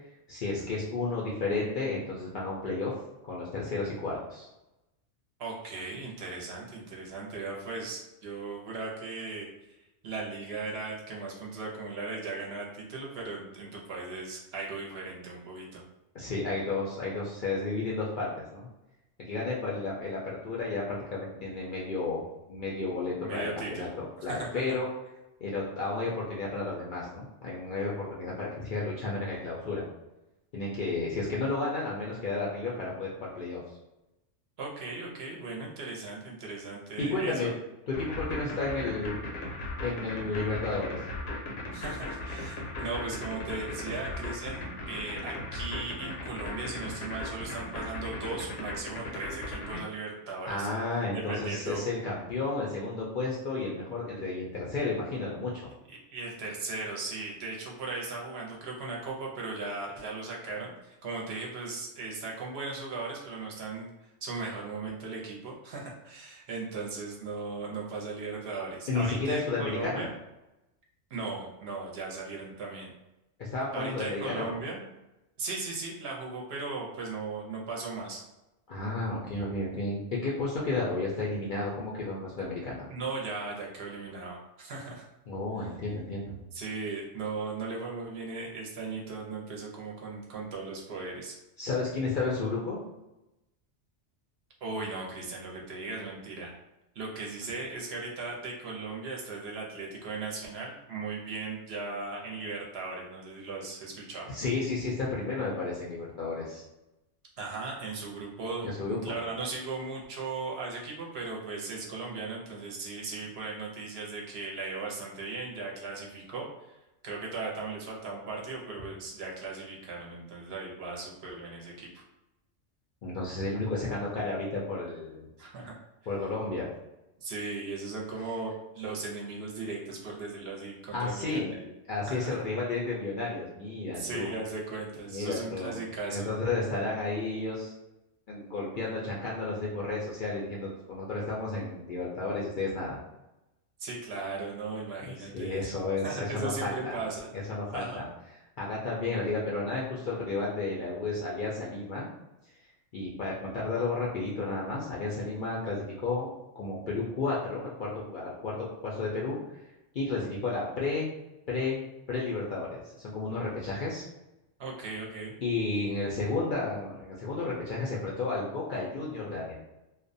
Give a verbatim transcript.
Si es que es uno diferente, entonces van a un playoff con los terceros y cuartos. Ok, interesante, interesante. Vea, pues yo juraba que la liga era el que más puntos acumulara y ya ganaba el título, pero en, en tu país es algo diferente un poquito. Sí, hay dos, hay dos, se divide en dos partes, ¿no? El que gane el, la- el apertura ya prácticamente tiene medio, medio boleto para el Medio título. campeonato, claro, pero el ot- aún hay oportunidad para los demás, ¿no? Hay, un- hay oportunidad para que sigan luchando en el clausura. Tienen que, si es que no lo ganan, al menos quedar arriba para poder jugar playoffs. Ok, ok, bueno, interesante, Y interesante eso. cuéntame, ¿tu equipo por qué no está en el, en el Libertadores? No, pues como te decía, Cristian, eh, aquí en Colombia, si no estoy mal, solo están pasando dos, máximo tres equipos a Libertadores, Ah, entonces es dependiendo. el campeón, el segundo puesto y el mejor, el, de- y el tercero, imagino, lo mucho. Y, y el tercero, sí. De hecho, por ahí están jugando, creo que una copa, pero ya, ya lo sacaron. Como te dije, pues está con buenos jugadores, pero no está en su mejor momento el equipo. Entonces no, no pasa a Libertadores. Ni Ahorita siquiera en Sudamericana. Colombia, no, no, ya salieron también. Estaba jugando Ahorita en Sudamericana. Colombia, sí, sí, sí, la jugó, pero pues no, no pasó más. Ah, ok, ok, ok. ¿En qué puesto ha quedado? ¿Ya está eliminado? ¿Cómo quedó en la Sudamericana? No, ya, ya quedó eliminado. Oh, entiendo, entiendo. Sí, no, no le fue muy bien eh, este añito, no empezó como con, con todos los poderes. ¿Sabes quién estaba en su grupo? Uy, no, Cristian, lo que te diga es mentira. Lo que sí sé es que ahorita de Colombia está es del Atlético de Nacional, muy bien ya en Libertadores, no sé si lo has escuchado. Sí, sí, sí, está primero, me parece, en Libertadores. Ajá, en su grupo, En su la grupo. verdad no sigo mucho a ese equipo, pero pues es colombiano, entonces sí, sí vi por ahí noticias de que le ha ido bastante bien, ya clasificó. Creo que todavía también les falta un partido, pero pues ya clasificaron, entonces ahí va súper bien ese equipo. Entonces es el único sacando cara ahorita por el, por Colombia. Sí, y esos son como los enemigos directos, por decirlo así, Ah, contra sí. Millonarios. Así es el Ajá. rival directo de Millonarios. Mira Sí, tú. haz de cuenta, eso es Mira un tú. clasicazo. Entonces estarán ahí ellos eh, golpeando, chancándolos ahí por redes sociales, diciendo, pues nosotros estamos en Libertadores y ustedes nada. Sí, claro, no, Sí, imagínate eso. eso es, eso Eso no siempre falta, pasa. eso no Ajá. falta. Acá también en la Liga Peruana, justo el rival de la U es Alianza Lima. Y para contar algo rapidito nada más, Alianza Lima clasificó como Perú cuatro al cuarto, ju- al cuarto puesto de Perú y clasificó a la pre, pre, pre-Libertadores. Son como unos repechajes. Ok, ok. Y en el segunda, en el segundo repechaje se enfrentó al Boca Juniors de Argentina.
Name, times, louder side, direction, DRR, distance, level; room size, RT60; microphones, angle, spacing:
voice 1, 0.3-2.9 3.2-4.5 16.1-18.7 19.2-24.9 25.4-29.8 30.5-33.6 37.0-37.5 37.9-39.2 39.8-41.0 50.5-55.7 68.9-70.1 73.4-74.6 78.7-82.9 85.3-86.4 91.6-92.8 104.3-106.6 108.6-109.2 123.0-125.3 126.1-126.7 130.9-131.5 131.9-134.3 135.1-135.8 136.1-137.7 138.3-143.0 145.2-147.0 147.5-148.1 148.6-152.1 152.9-156.3 156.5-159.4 159.9-161.1 161.5-161.8 162.1-164.1 165.4-169.6, left 3 dB, 60° left, -5 dB, 0.5 m, -32 dB
voice 2, 5.4-9.5 10.0-15.8 23.2-23.9 24.3-24.7 34.6-37.5 41.7-50.7 51.1-51.8 55.9-63.9 64.2-70.1 71.1-72.9 73.7-74.8 75.4-78.2 82.9-85.1 86.5-91.4 94.6-96.5 97.0-104.3 107.4-116.8 117.0-122.0 125.4-125.7 127.2-131.7 132.1-132.4 133.9-136.3 143.8-145.8 146.0-147.3 147.7-148.0 164.6-165.4, right 3 dB, 65° right, -2 dB, 0.8 m, -37 dB
sound 1, 37.9-49.8, left 2 dB, 80° left, 0.9 m, -37 dB
2.4 x 2.1 x 2.6 m, 0.95 s
omnidirectional pair, 1.2 m